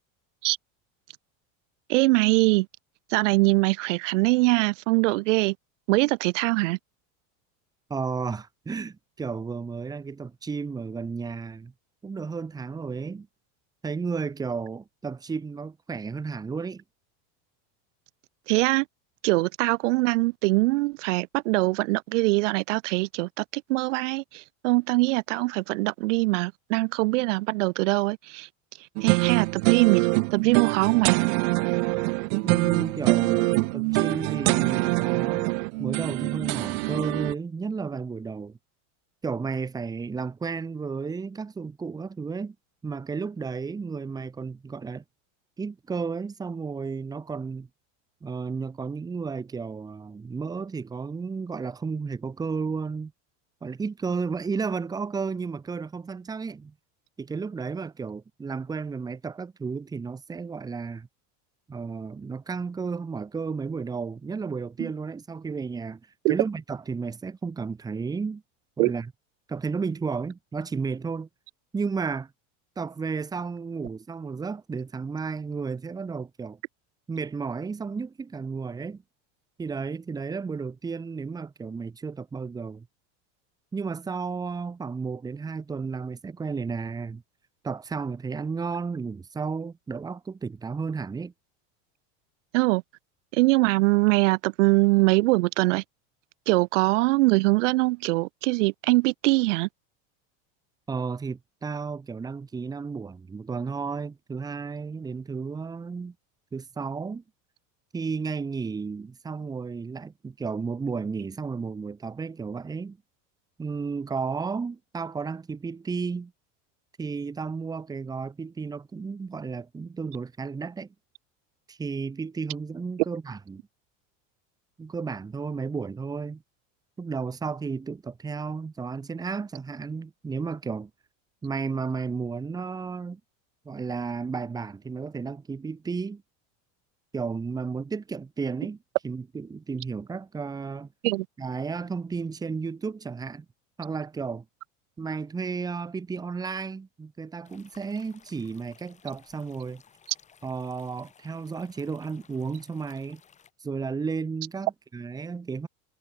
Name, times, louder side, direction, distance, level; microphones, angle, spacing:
voice 1, 1.9-2.7 3.1-5.5 5.9-6.8 18.5-18.8 19.2-28.5 29.0-31.2 66.2-66.3 68.8-68.9 92.5-92.8 93.3-95.8 96.5-99.7 141.0-141.2, right 23 dB, 80° right, 1.5 m, -23 dB
voice 2, 7.9-11.7 12.0-13.3 13.8-16.8 32.4-38.6 39.2-42.5 42.8-45.0 45.6-47.7 48.2-53.1 53.6-56.7 57.2-61.1 61.7-66.0 66.3-68.4 68.8-69.1 69.5-71.3 71.7-72.3 72.8-76.6 77.1-79.0 79.6-82.9 83.7-87.2 87.6-91.3 100.9-106.1 106.5-107.2 107.9-113.0 113.6-116.3 117.0-120.9 121.7-123.6 124.8-126.4 127.0-130.9 131.4-133.2 133.6-136.2 137.1-138.8 139.0-140.9 141.4-143.4 143.8-144.4 145.0-149.8 150.4-153.2 153.6-155.7, right 5 dB, 10° right, 1.4 m, -33 dB
sound 1, 29.0-37.3, right 31 dB, 60° right, 1.3 m, -24 dB
sound 2, 147.4-153.5, left 7 dB, 20° left, 7.2 m, -58 dB
cardioid pair, 170°, 36 cm